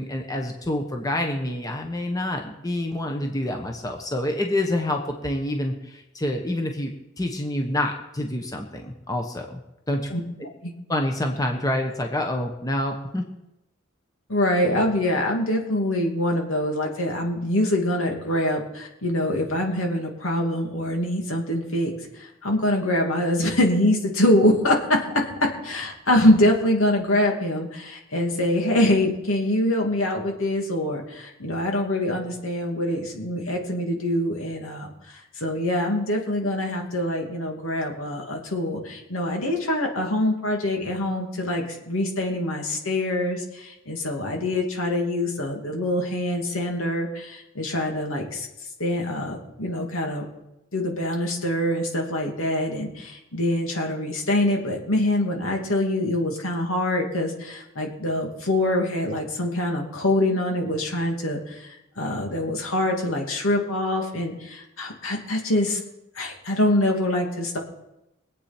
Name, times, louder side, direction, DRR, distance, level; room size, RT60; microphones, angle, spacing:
voice 1, 0.0-6.9 7.2-9.6 9.9-10.1 10.9-13.2, left 1 dB, 15° left, 3 dB, 1.2 m, -27 dB
voice 2, 14.3-48.5 48.8-50.3 50.7-65.8 66.1-67.6, left 1 dB, 80° left, 1 dB, 2.8 m, -24 dB
23.0 x 8.6 x 4.5 m, 0.90 s
head